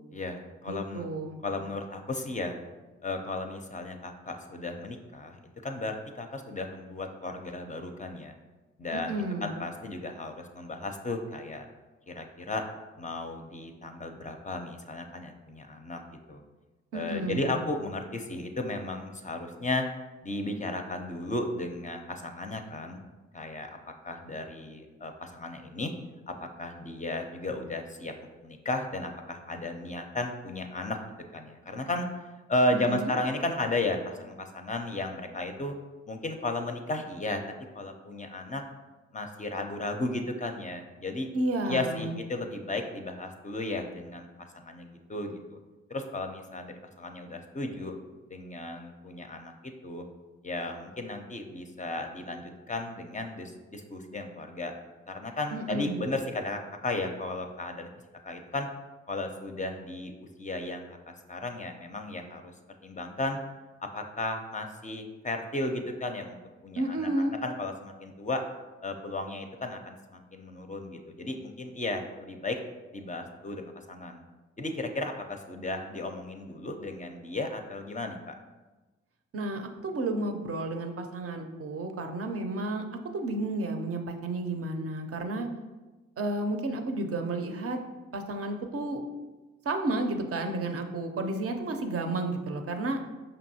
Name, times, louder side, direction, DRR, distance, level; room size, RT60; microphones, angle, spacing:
voice 1, 0.1-1.1 1.4-2.6 3.0-8.3 8.8-9.2 9.4-11.7 12.1-12.6 13.0-16.0 16.3-16.4 16.9-19.9 20.2-23.0 23.3-23.7 24.0-25.9 26.3-28.1 28.4-31.0 31.3-32.1 32.5-35.7 36.1-37.4 37.7-38.6 39.1-41.3 41.7-44.3 44.5-45.6 45.9-47.9 48.3-50.0 50.4-54.7 55.1-57.9 58.2-58.7 59.1-61.0 61.3-62.5 62.8-63.4 63.8-66.4 66.6-68.4 68.8-72.6 72.9-73.6 73.9-74.2 74.6-78.3, left 2 dB, 25° left, 5 dB, 0.5 m, -34 dB
voice 2, 0.7-1.4 8.9-9.5 16.9-17.6 32.7-33.2 41.3-42.2 55.5-56.0 66.8-67.3 79.3-82.8 83.1-85.5 86.2-87.8 88.1-89.0 89.6-93.0, right 2 dB, 50° right, 5 dB, 0.6 m, -32 dB
5.1 x 2.6 x 2.7 m, 1.2 s
supercardioid pair, 45°, 30 cm